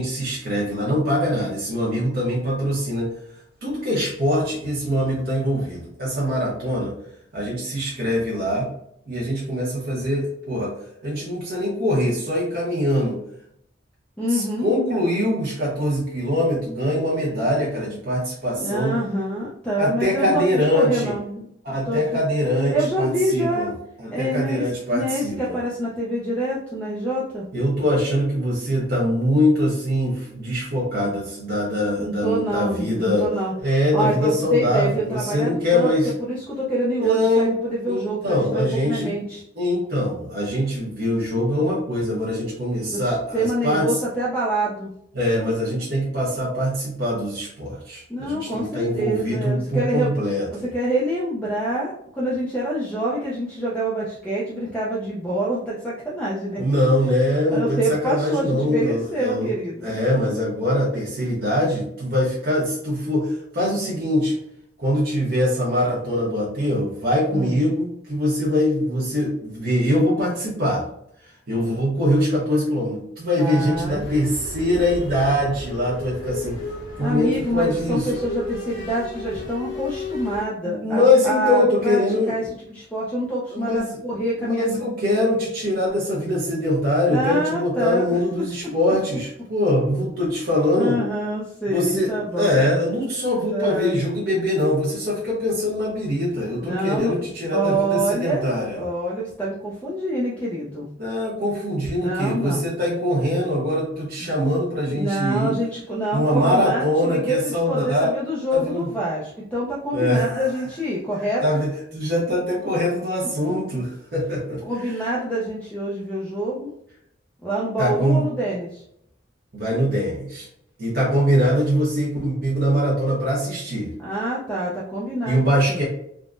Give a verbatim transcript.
se inscreve lá, não paga nada. Esse meu amigo também patrocina. Tudo que é esporte, esse meu amigo está envolvido. Essa maratona, a gente se inscreve lá e a gente começa a fazer, porra, a gente não precisa nem correr, só ir caminhando. Uhum. Concluiu os quatorze quilômetros, ganha uma medalha, cara, de participação. Uhum, tá. Até cadeirante. Até cadeirante participa. Até é, cadeirante participa. Que aparece na T V direto, na R J? Eu tô achando que você tá muito assim, desfocada da, da, da, não, da vida. Não, não. É, da vida saudável. Você não quer mais. É por isso que eu tô querendo ir hoje, pra poder ver o jogo. Então, a gente, então, a gente ver o jogo é uma coisa, agora a gente começar a participar. Até abalado. É, mas a gente tem que passar a participar dos esportes. Não, a gente com tem que certeza, estar envolvido né? por quer completo. Você quer relembrar quando a gente era jovem, que a gente jogava basquete, brincava de bola, tá de sacanagem, né? Não, né? Não, não tem de sacanagem passou, não. A gente envelheceu, não, querido. É, mas agora a terceira idade, tu vai ficar, se tu for... Faz o seguinte, quando tiver essa maratona do aterro, vai comigo que você vai, você vê, eu vou participar. Eu vou correr os quatorze quilômetros. Tu vai ah. ver gente da terceira idade lá, tu vai ficar assim... Amigo, mas são isso? pessoas da terceira idade que já estão acostumadas mas, a, então, eu tô a praticar querendo... esse tipo de esporte. Eu não estou acostumada mas, a correr, caminhar. Mas eu quero te tirar dessa vida sedentária, ah, eu quero te botar tá. no mundo dos esportes. Pô, eu tô te falando. Aham, sei, você, tá bom. É, eu não só vou é. para ver jogo e beber, não. Você só fica pensando na birita. Eu tô não, querendo te tirar olha, da vida sedentária. Olha, você está me confundindo, querido. Ah, confundindo o quê? Você está aí correndo, agora eu tô te chamando pra gente não, ir gente, não, numa maratona. Que é saudável. Saber do jogo tá do Vasco. Então tá combinado é. da gente ir, correto? Tá, tu já tá até correndo do assunto. Combinado da gente hoje ver o jogo lá no Baú tá ou no Denis? Vai no Denis. E tá combinado de você ir comigo na maratona para assistir. Ah, tá, tá combinado. E o basquete.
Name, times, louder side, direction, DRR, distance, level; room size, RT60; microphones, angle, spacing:
voice 1, 0.0-3.1 3.6-6.9 7.3-8.7 9.1-10.7 11.0-13.2 14.3-19.0 19.8-21.1 21.6-23.7 24.0-25.6 27.5-33.3 33.6-36.1 37.0-37.5 37.9-39.1 39.6-43.9 45.1-50.7 56.6-59.5 59.8-64.4 64.8-70.8 71.5-76.6 77.0-78.1 80.6-82.3 83.5-84.0 84.4-91.0 91.7-98.8 101.0-105.5 106.1-108.1 108.5-108.9 109.9-110.5 111.4-114.9 117.8-118.2 119.5-120.5 120.8-123.9 125.2-125.8, left 1 dB, 55° right, -6 dB, 0.8 m, -23 dB
voice 2, 14.2-14.7 18.6-21.4 21.9-22.0 22.7-23.7 24.1-24.6 24.9-27.4 32.0-33.5 33.9-35.9 36.2-39.4 42.9-44.9 48.1-50.1 50.5-56.6 57.5-59.9 67.3-67.6 73.4-74.0 77.0-82.0 82.3-82.4 82.7-84.6 87.1-88.2 90.7-92.6 93.5-94.0 96.6-98.4 98.7-100.9 102.0-102.6 104.9-111.4 114.6-116.7 117.4-118.8 124.0-125.8, right 1 dB, 5° left, -7 dB, 0.5 m, -26 dB
sound 1, 73.7-80.4, left 2 dB, 65° left, 1.0 m, -34 dB
3.5 x 2.1 x 2.5 m, 0.73 s
head